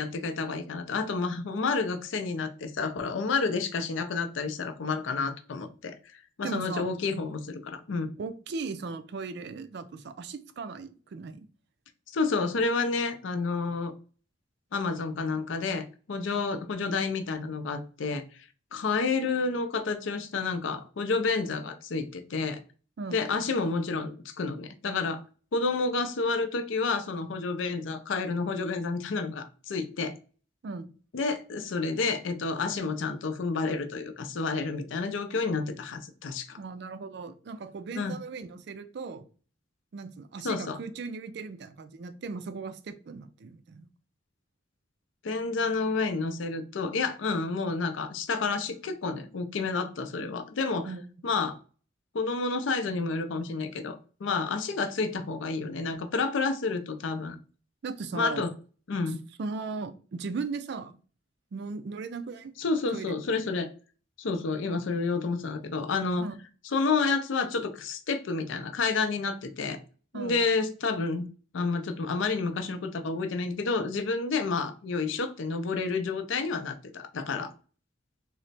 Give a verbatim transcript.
やってくれた方がいいかなと。あと、ま、おまるが癖になってさ、ほら、おまるでしかしなくなったりしたら困るかなとか思って。まあ、そのうちでもさ、大きい方もするから。うん。大きいそのトイレだとさ、足つかないくない？そうそう、それはね、あのアマゾンかなんかで補助、補助台みたいなのがあって、カエルの形をしたなんか補助便座がついてて、で、うん。足ももちろんつくのね。だから、子供が座るときは、その補助便座、カエルの補助便座みたいなのがついて、うん。で、それで、えっと、足もちゃんと踏ん張れるというか、座れるみたいな状況になってたはず、確か。ああ、なるほど。なんかこう、便座うん。の上に乗せると、なんつうの、足がそうそう。空中に浮いてるみたいな感じになって、まあ、そこがステップになってるみたいな。便座の上に乗せると、いや、うん、もうなんか、下からし、結構ね、大きめだった、それは。でも、うん。まあ、子供のサイズにもよるかもしれないけど、まあ、足がついた方がいいよね。なんか、プラプラすると多分。だってまあ、あさ、と、うん。その、自分でさ、の乗れなくない？そうそうそう、トイレに。それそれ。そうそう、今それを言おうと思ってたんだけど、あの、うん。そのやつはちょっとステップみたいな階段になってて、うん。で、多分、あんまちょっとあまりに昔のことだから覚えてないんだけど、自分でまあ、よいしょって登れる状態にはなってた。だから。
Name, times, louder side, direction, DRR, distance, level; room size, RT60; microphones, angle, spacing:
voice 1, 0.0-6.0 6.4-8.1 12.1-13.9 14.7-18.4 18.7-22.6 23.1-25.2 25.5-30.1 31.1-36.6 38.0-38.2 40.4-40.8 45.2-50.9 51.2-51.6 52.1-57.4 58.1-58.5 58.9-59.2 62.6-63.7 64.2-66.3 66.7-69.8 70.1-71.3 71.5-77.5, left 4 dB, 80° left, 9 dB, 0.5 m, -30 dB
voice 2, 6.4-6.9 8.2-11.5 23.0-23.2 30.6-30.9 36.6-39.3 39.9-43.9 50.8-51.0 57.8-58.4 59.4-60.9 61.5-62.5 62.9-63.5 66.2-66.4 70.1-70.4, right 4 dB, 60° right, 12 dB, 0.4 m, -37 dB
3.1 x 2.1 x 4.0 m, 0.39 s
head